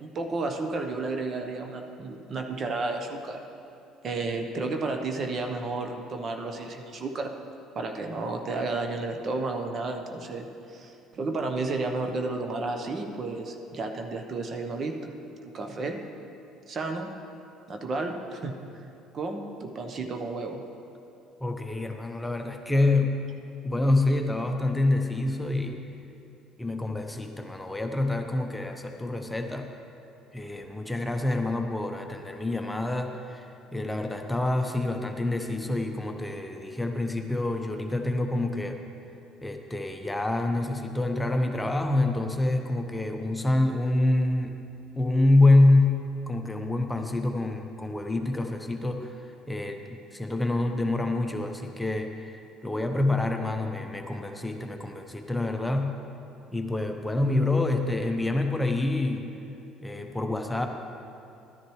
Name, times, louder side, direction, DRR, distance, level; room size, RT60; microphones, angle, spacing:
voice 1, 0.0-3.5 4.0-7.3 7.7-15.1 15.4-16.0 16.7-17.1 17.7-18.5 19.1-20.6, right 3 dB, 45° right, 4 dB, 1.0 m, -32 dB
voice 2, 21.4-23.2 23.6-25.8 26.6-29.7 30.3-33.4 33.7-38.8 39.4-44.6 45.0-55.9 56.5-59.2 59.8-60.7, left 2 dB, 10° left, 4 dB, 0.8 m, -26 dB
13.0 x 10.5 x 3.2 m, 2.7 s
hypercardioid pair, 70°, 0 cm